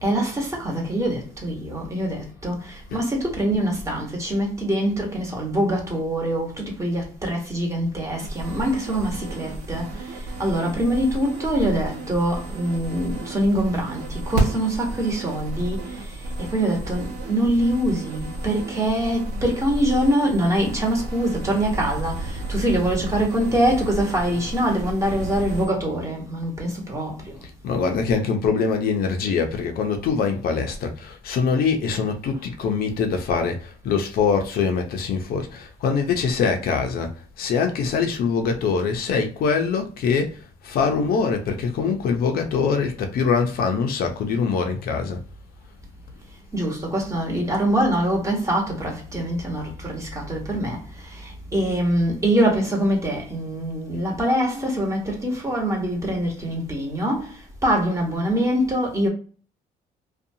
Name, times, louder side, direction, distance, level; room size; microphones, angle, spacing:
voice 1, 0.0-9.9 10.4-15.8 16.4-27.3 46.5-50.8 51.1-57.3 57.6-59.1, right 1 dB, 15° right, 1.1 m, -24 dB
sound 1, 8.2-25.7, right 2 dB, 65° right, 0.9 m, -32 dB
voice 2, 27.6-45.2, left 5 dB, 60° left, 0.5 m, -23 dB
2.6 x 2.2 x 2.7 m
cardioid pair, 110°, 17 cm